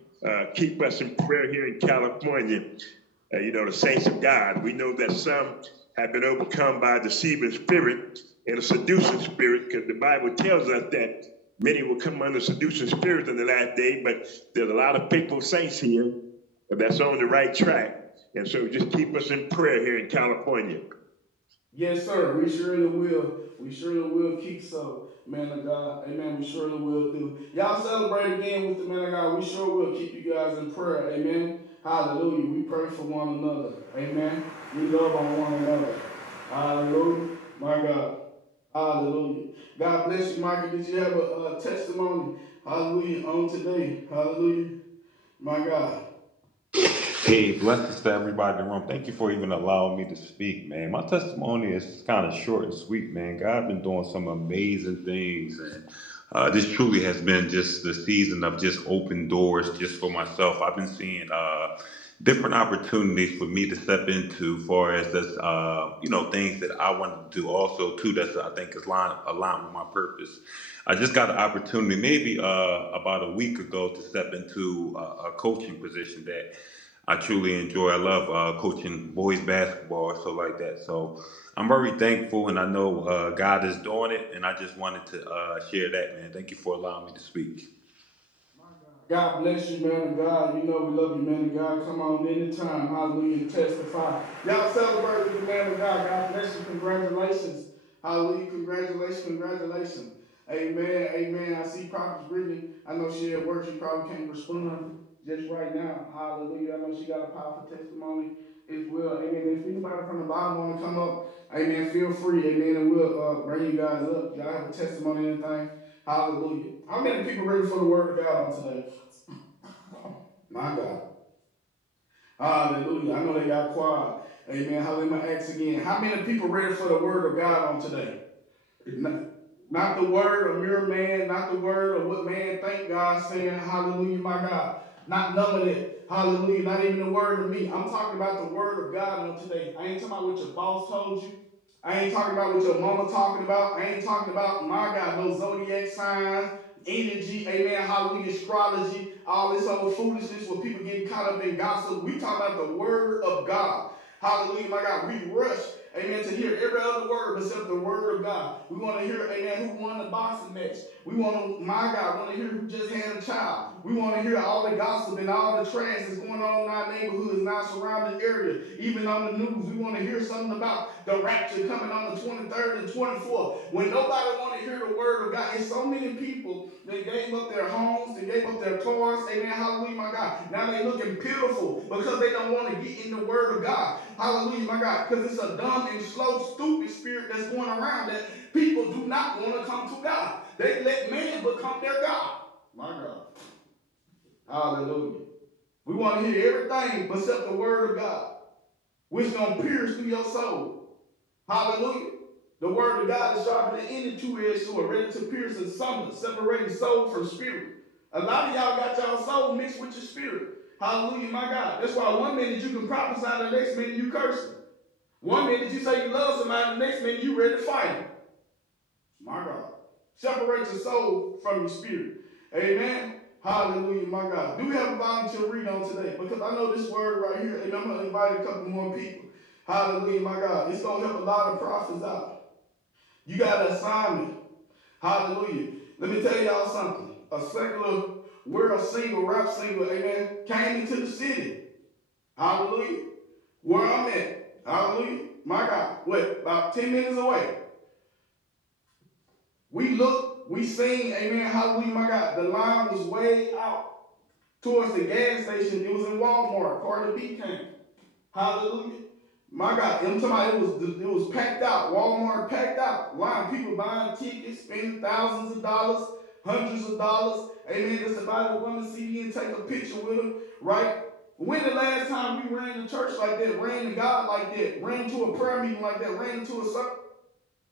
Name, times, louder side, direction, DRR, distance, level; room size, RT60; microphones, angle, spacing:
voice 1, 0.2-2.9 3.3-5.5 6.0-8.0 8.5-11.1 11.6-16.1 16.7-17.9 18.3-20.8, right 3 dB, 55° right, 10 dB, 0.5 m, -24 dB
voice 2, 21.7-23.3 23.6-24.9 25.3-31.5 31.8-38.1 38.7-44.7 45.4-46.0 88.6-97.6 98.0-100.1 100.5-102.6 102.8-104.8 105.2-108.3 108.7-115.7 116.1-119.0 119.6-120.1 120.5-121.0 122.4-128.1 128.9-129.1 129.7-141.3 141.8-146.5 146.8-192.3 192.7-193.5 194.5-195.2 195.9-198.3 199.1-200.7 201.5-202.1 202.6-207.7 208.1-210.4 210.8-214.5 215.2-218.0 219.2-219.7 220.2-222.1 222.5-223.1 223.4-232.2 233.3-234.3 235.0-241.5 242.4-243.0 243.6-244.3 244.6-247.5 249.7-250.2 250.5-253.8 254.6-257.6 258.3-259.0 259.5-266.0 266.4-270.9 271.4-276.8, right 1 dB, 15° left, -5 dB, 1.5 m, -27 dB
voice 3, 46.7-87.5, right 1 dB, 5° right, 4 dB, 0.6 m, -27 dB
8.6 x 5.6 x 3.9 m, 0.77 s
head